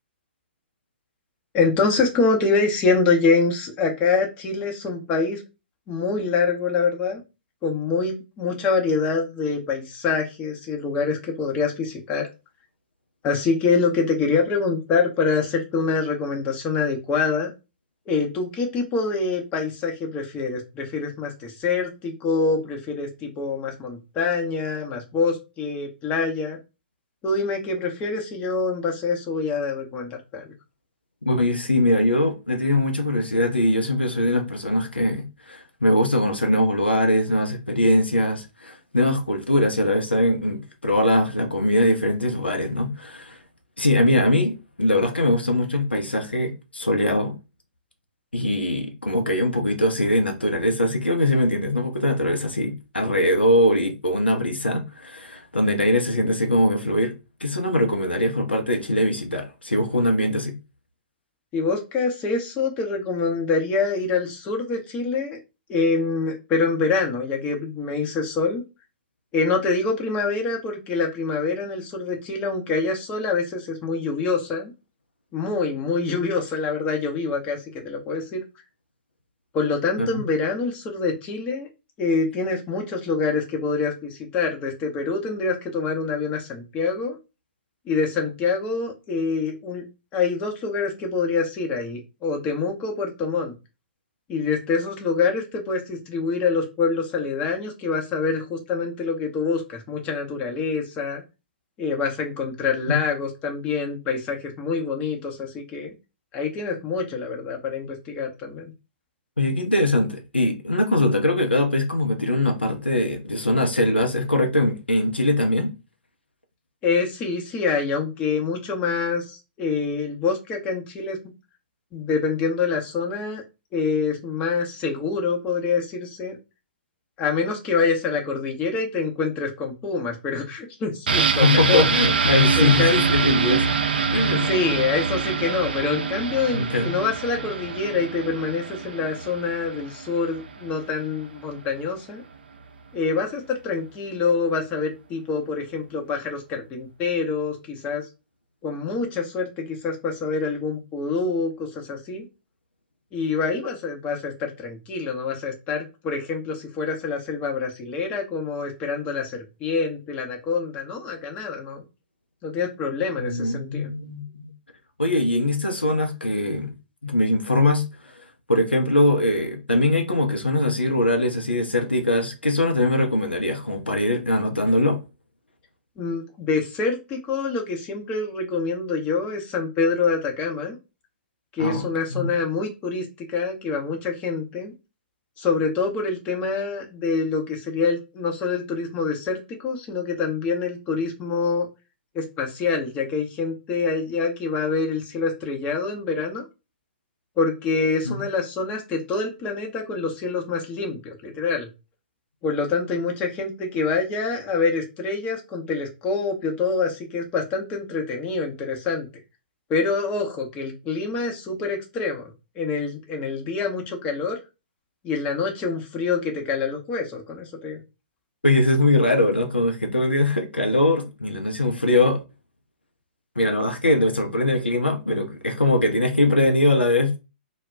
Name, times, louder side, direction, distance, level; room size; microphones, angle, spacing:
voice 1, 1.5-5.4 5.9-7.2 7.6-12.3 13.2-17.5 18.1-26.6 27.2-30.5 61.5-65.4 65.7-68.6 69.3-74.7 75.3-77.6 77.8-78.4 79.5-81.7 82.0-87.2 87.9-89.8 90.1-93.5 94.3-101.2 101.8-105.9 106.3-108.7 116.8-121.2 121.9-123.4 123.7-126.4 127.2-131.8 132.6-133.0 134.5-142.2 142.9-148.1 148.6-152.3 153.1-161.8 162.4-163.9 176.0-180.8 181.5-184.7 185.4-191.7 192.1-196.5 197.4-201.7 202.4-209.1 209.7-212.2 212.6-214.4 215.0-217.8, left 4 dB, 25° left, 0.7 m, -25 dB
voice 2, 31.2-43.4 43.8-47.4 48.3-57.1 57.4-60.5 80.0-80.1 102.9-103.0 109.4-115.7 131.4-133.6 134.1-134.5 136.5-136.9 163.2-164.5 165.0-166.8 167.0-167.9 168.5-175.0 181.6-182.3 198.0-198.2 218.4-222.2 223.4-227.2, left 1 dB, 85° left, 0.5 m, -21 dB
sound 1, 131.1-140.7 141.0-141.1, right 5 dB, 65° right, 0.4 m, -25 dB
2.2 x 2.1 x 3.3 m
figure-of-eight pair, 115°, 6 cm